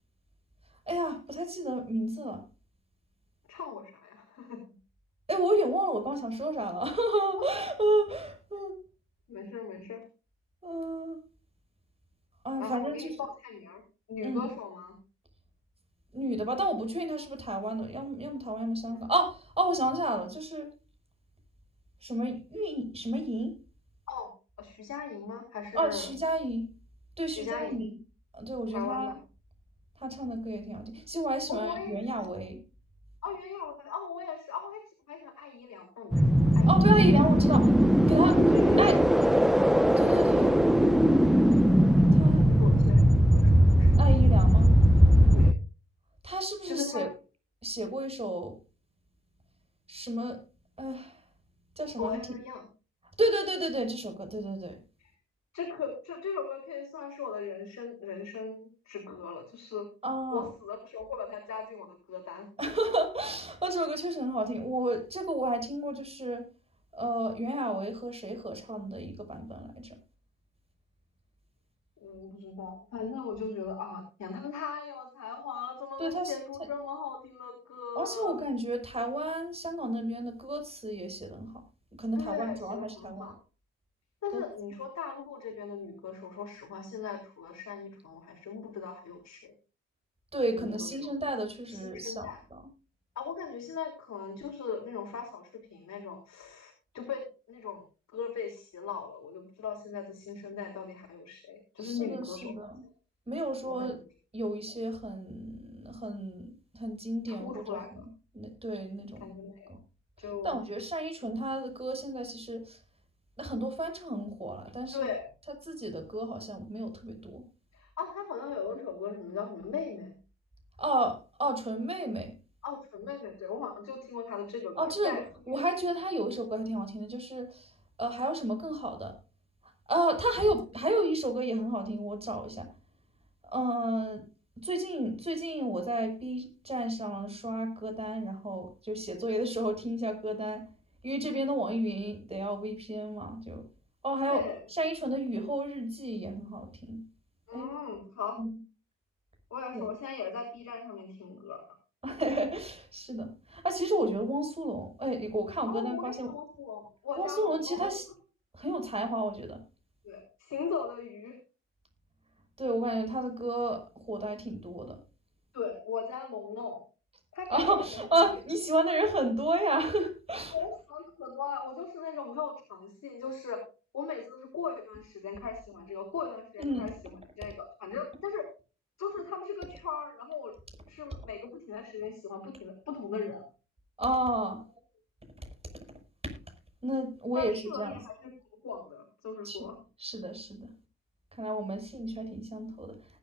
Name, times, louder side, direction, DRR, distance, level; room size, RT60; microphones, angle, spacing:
voice 1, 0.9-2.4 5.3-8.7 10.6-11.2 12.4-13.1 14.2-14.4 16.1-20.7 22.0-23.5 25.7-26.7 27.2-27.9 28.3-29.2 30.0-32.6 36.7-37.7 38.1-38.4 38.8-39.0 40.0-40.6 42.1-42.4 44.0-44.7 46.2-47.1 47.6-48.5 49.9-50.4 50.8-51.2 51.8-52.2 53.2-54.8 60.0-60.5 62.6-66.4 66.9-69.9 76.0-76.4 78.0-81.6 82.0-83.3 84.3-84.4 90.3-92.3 101.8-102.7 103.3-104.0 104.3-107.8 108.3-109.3 109.7-109.8 110.4-112.8 113.4-115.1 115.7-117.5 120.8-122.3 124.8-125.2 125.5-127.7 128.0-129.1 129.9-132.7 133.5-134.2 134.6-140.6 141.0-143.7 144.0-144.4 144.8-147.0 147.5-147.7 148.4-148.5 149.7-149.9 152.0-156.3 157.2-158.0 158.6-159.6 162.6-163.8 164.1-165.0 167.5-170.5 176.6-176.9 184.0-184.6 186.8-188.0 189.4-189.6 190.0-190.7 191.3-193.0, right 1 dB, 20° right, 7 dB, 6.1 m, -31 dB
voice 2, 3.5-4.6 9.3-10.0 12.6-13.8 14.1-15.0 18.9-19.0 24.1-24.3 24.6-26.1 27.3-27.8 28.7-29.2 31.5-32.4 33.2-34.8 35.1-36.7 38.4-39.3 42.5-44.1 45.3-45.5 46.7-47.1 52.0-52.7 55.0-55.1 55.5-59.9 60.3-62.5 72.0-78.4 82.1-83.3 84.2-89.5 90.5-91.1 91.7-92.4 93.1-97.8 98.1-102.7 103.6-104.0 107.3-108.1 109.2-109.7 110.2-110.6 111.2-111.3 114.9-115.3 117.7-120.1 122.6-125.6 144.3-144.6 147.5-148.4 149.5-151.6 155.7-157.9 160.0-161.4 165.5-166.8 167.3-167.7 170.5-173.6 173.9-178.5 179.0-180.5 180.9-183.4 187.3-188.3 188.6-189.8, left 6 dB, 55° left, 3 dB, 3.2 m, -38 dB
sound 1, 36.1-45.5, equal, ahead, 1.1 m, -20 dB
20.0 x 9.8 x 2.5 m, 0.32 s
hypercardioid pair, 45°, 32 cm